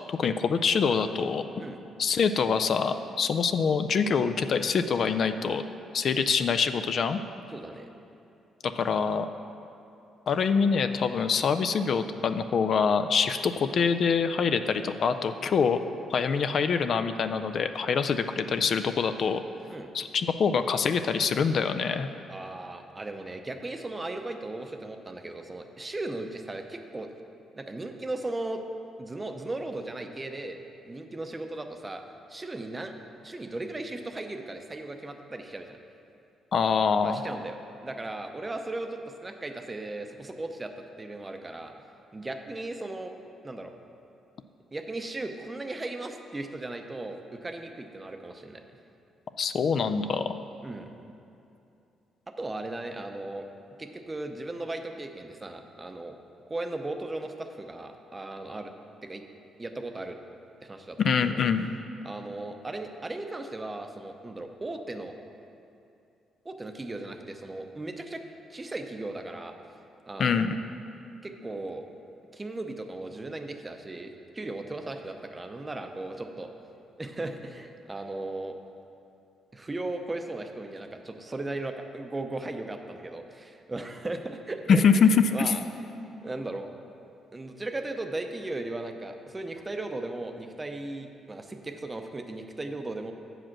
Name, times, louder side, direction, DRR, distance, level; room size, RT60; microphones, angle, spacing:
voice 1, 0.2-1.5 2.0-5.6 5.9-7.2 8.6-9.3 10.3-15.8 16.1-19.4 19.9-22.1 36.5-37.2 49.4-50.2 61.0-61.7 70.2-70.6 84.7-85.1 85.5-85.6, left 6 dB, 55° left, 9 dB, 0.3 m, -25 dB
voice 2, 7.5-7.9 19.7-19.9 22.3-27.1 27.5-28.6 29.0-30.6 30.9-32.0 32.3-32.9 33.2-35.8 37.0-37.5 37.8-41.7 42.1-43.1 43.4-43.7 44.7-48.6 50.6-50.9 52.4-53.4 53.8-56.1 56.4-58.7 59.0-59.2 59.6-60.2 60.6-61.4 62.0-65.2 66.4-68.2 68.5-69.5 70.1-70.4 71.2-71.8 72.3-76.5 77.0-78.5 79.5-85.0 85.3-85.6 86.2-86.7 87.3-93.1, right 2 dB, 20° right, 5 dB, 0.6 m, -37 dB
7.5 x 5.0 x 6.0 m, 2.7 s
cardioid pair, 90°, 0 cm